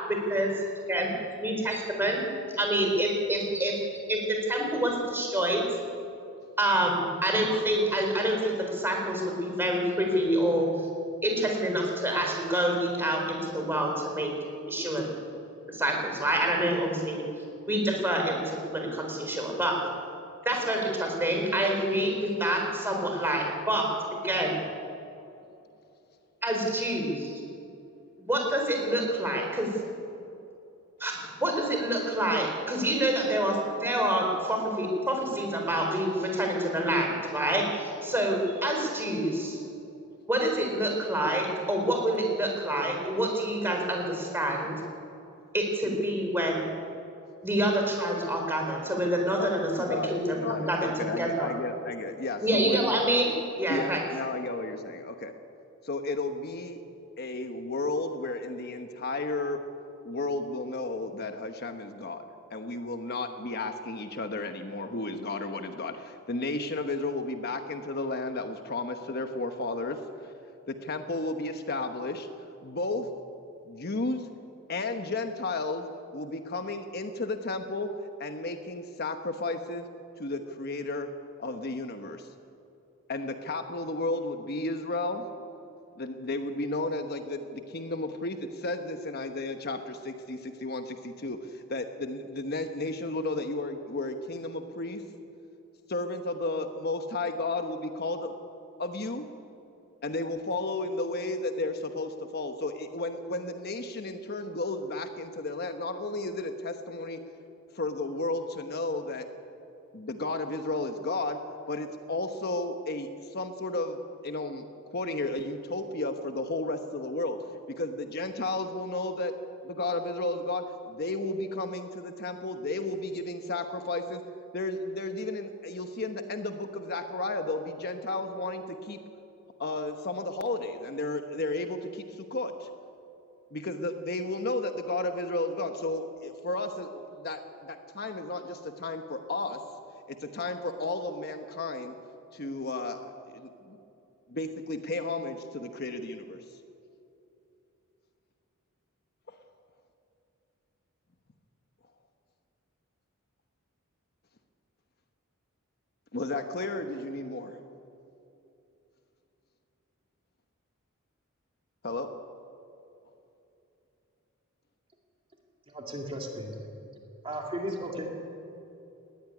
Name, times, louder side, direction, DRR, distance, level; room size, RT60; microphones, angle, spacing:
voice 1, 0.1-0.5 0.9-2.2 2.6-3.7 4.1-5.6 6.6-10.7 11.2-14.3 14.7-15.1 15.7-17.2 17.7-19.8 20.4-24.6 26.4-27.4 28.2-29.7 31.0-39.6 40.3-44.8 45.5-46.7 47.4-50.8 51.2-51.5 52.4-53.3 53.6-54.0, right 1 dB, 10° right, 1 dB, 4.2 m, -27 dB
voice 2, 49.4-52.9 53.7-55.3 55.8-56.8 57.2-59.7 60.0-62.2 62.5-70.3 70.7-72.3 72.6-73.1 73.7-74.3 74.7-75.9 76.1-77.9 78.2-79.9 80.2-81.1 81.4-82.3 83.1-85.3 86.0-95.0 95.9-98.3 98.8-99.3 100.0-107.2 107.7-109.3 109.9-111.4 111.7-114.0 114.2-114.6 114.9-117.4 117.7-119.3 119.6-124.2 124.5-129.0 129.6-132.7 133.5-139.6 140.2-141.9 142.3-143.0 143.3-143.8 144.3-146.4 156.1-157.6 161.8-162.1, left 2 dB, 50° left, 7 dB, 1.1 m, -33 dB
voice 3, 165.7-166.6 167.2-168.1, equal, 25° right, 1 dB, 2.4 m, -35 dB
20.0 x 14.0 x 9.8 m, 2.8 s
head